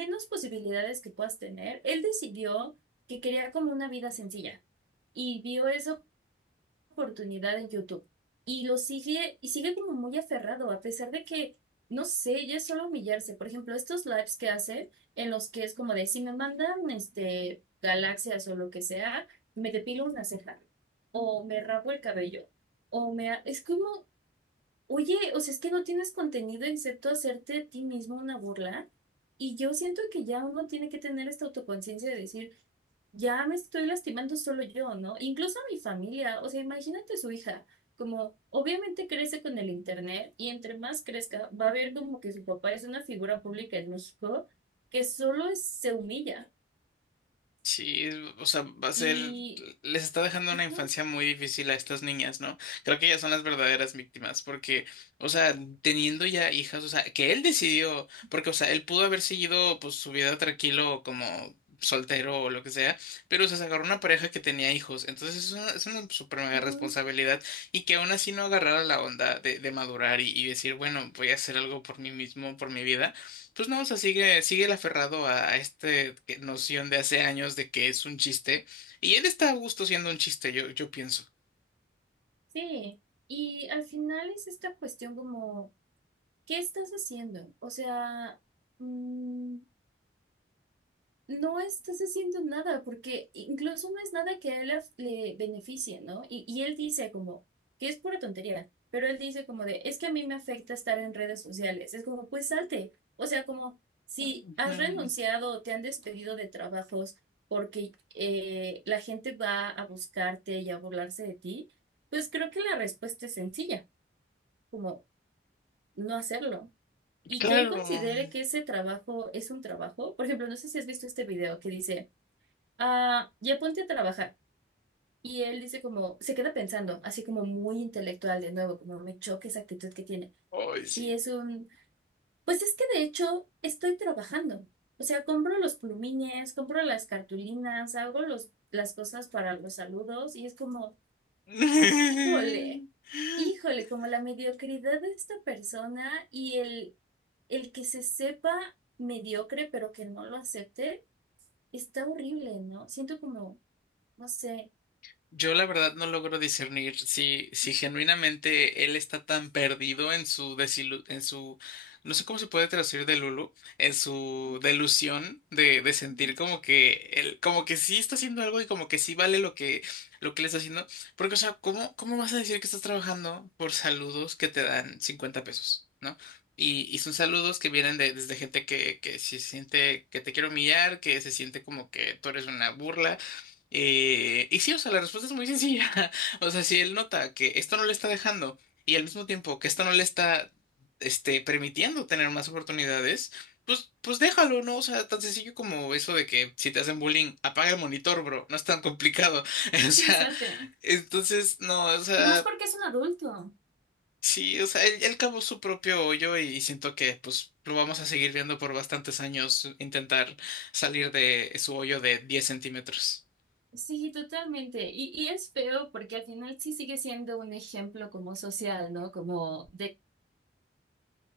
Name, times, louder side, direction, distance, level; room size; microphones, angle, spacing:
voice 1, 0.0-2.7 3.1-4.6 5.2-6.0 7.0-8.0 8.5-11.5 11.9-14.9 15.2-17.6 17.8-19.2 19.6-20.6 21.1-22.4 22.9-24.0 24.9-28.8 29.4-32.5 33.1-37.6 38.0-44.4 44.9-46.5 49.0-49.5 50.5-50.9 66.5-66.9 82.5-82.9 83.3-85.7 86.5-88.4 88.8-89.6 91.3-97.4 97.8-98.7 98.9-102.9 103.2-103.7 104.2-107.1 107.5-107.9 108.1-111.6 112.1-113.8 114.7-115.0 116.0-116.7 117.3-122.0 122.8-124.3 125.2-130.3 131.0-131.7 132.5-134.7 135.0-138.4 138.7-140.9 142.0-142.8 143.4-146.9 147.5-148.7 149.0-151.0 151.7-153.6 154.2-154.7 157.8-157.9 164.4-164.6 166.2-166.3 200.0-200.6 202.2-203.5 213.7-219.9, right 3 dB, 80° right, 0.6 m, -33 dB
voice 2, 47.6-61.5 61.8-81.2 104.2-104.3 104.7-105.1 117.4-118.3 130.5-131.1 141.5-142.8 143.1-143.5 155.0-188.5 188.9-190.5 191.0-202.4 204.2-213.2, left 7 dB, 50° left, 0.3 m, -28 dB
2.2 x 2.0 x 2.9 m
head